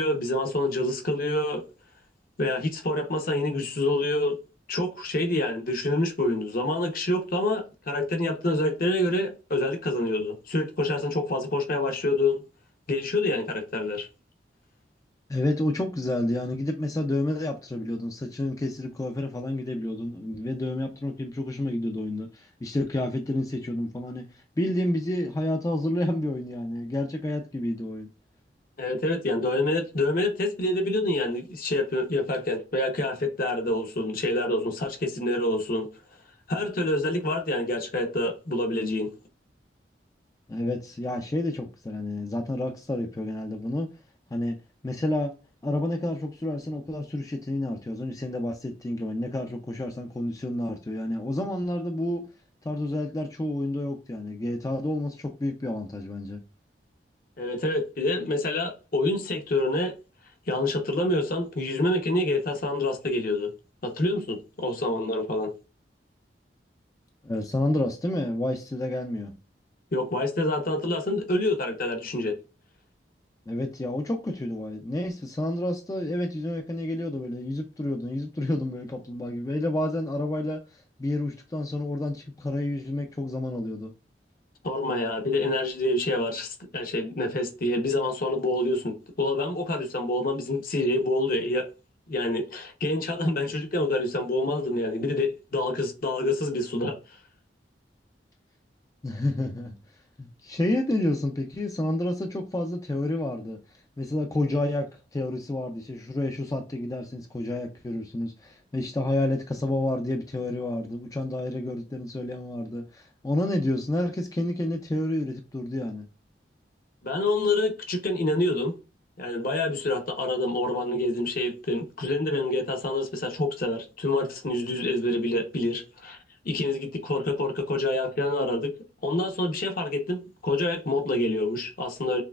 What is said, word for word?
bir zaman sonra cılız kalıyor veya hiç spor yapmazsan yine güçsüz oluyor. Çok şeydi yani, düşünülmüş bir oyundu. Zaman akışı yoktu ama karakterin yaptığı özelliklerine göre özellik kazanıyordu. Sürekli koşarsan çok fazla koşmaya başlıyordun. Gelişiyordu yani karakterler. Evet, o çok güzeldi yani, gidip mesela dövme de yaptırabiliyordun, saçını kestirip kuaföre falan gidebiliyordun ve dövme yaptırmak benim çok hoşuma gidiyordu oyunda. İşte kıyafetlerini seçiyordum falan, hani bildiğim bizi hayata hazırlayan bir oyun yani, gerçek hayat gibiydi o oyun. Evet evet, yani dövmeleri, dövmeleri test bile edebiliyordun yani şey yapıyor, yaparken veya kıyafetlerde olsun, şeylerde olsun, saç kesimleri olsun. Her türlü özellik vardı yani gerçek hayatta bulabileceğin. Evet ya, şey de çok güzel, hani zaten Rockstar yapıyor genelde bunu. Hani mesela araba ne kadar çok sürersen o kadar sürüş yeteneğin artıyor. Az önce senin de bahsettiğin gibi hani ne kadar çok koşarsan kondisyonun artıyor. Yani o zamanlarda bu tarz özellikler çoğu oyunda yoktu yani. G T A'da olması çok büyük bir avantaj bence. Evet evet, bir de mesela oyun sektörüne yanlış hatırlamıyorsam yüzme mekaniği G T A San Andreas'ta geliyordu. Hatırlıyor musun o zamanları falan? Evet, San Andreas değil mi? Vice City'de gelmiyor. Yok, Vice'de zaten hatırlarsan ölüyor karakterler düşünce. Evet ya, o çok kötüydü o ay. Neyse, San Andreas'ta evet yüzme mekaniğe geliyordu böyle. Yüzüp duruyordun, yüzüp duruyordun böyle kaplumbağa gibi. Böyle bazen arabayla bir yere uçtuktan sonra oradan çıkıp karaya yüzmek çok zaman alıyordu. Sorma ya. Bir de enerji diye bir şey var. Yani şey, nefes diye. Bir zaman sonra boğuluyorsun. Ulan ben o kadar yüzden boğulmam, bizim Siri'ye boğuluyor. Ya, yani genç adam, ben çocukken o kadar yüzden boğulmazdım yani. Bir de, de dalgasız, dalgasız bir suda. Şeye ne diyorsun peki? San Andreas'ta çok fazla teori vardı. Mesela koca ayak teorisi vardı. İşte şuraya şu saatte giderseniz koca ayak görürsünüz. Ve işte hayalet kasaba var diye bir teori vardı. Uçan daire gördüklerini söyleyen vardı. Ona ne diyorsun? Herkes kendi kendine teori üretip durdu yani. Ben onlara küçükken inanıyordum. Yani bayağı bir süre hatta aradım, ormanını gezdim, şey ettim. Kuzenim de benim G T A San Andreas mesela çok sever. Tüm haritasını yüzde yüz ezberi bile, bilir. İkimiz gittik korka korka koca ayak falan aradık. Ondan sonra bir şey fark ettim. Koca ayak modla geliyormuş. Aslında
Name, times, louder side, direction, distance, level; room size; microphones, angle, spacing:
voice 1, 0.0-1.6 2.4-4.4 4.7-12.4 12.9-14.1 28.8-35.9 36.5-39.1 57.4-59.9 60.5-63.5 63.8-65.5 69.9-72.4 84.6-91.7 92.1-97.0 117.0-118.7 119.2-126.2 126.4-128.7 129.0-132.2, left 1 dB, 55° left, 0.8 m, -27 dB
voice 2, 15.3-28.1 40.5-43.9 44.3-44.6 44.8-45.3 45.6-52.2 52.6-56.4 67.2-69.3 73.5-83.9 99.0-99.7 100.2-116.1, left 1 dB, 20° left, 0.4 m, -29 dB
5.9 x 3.1 x 2.3 m
head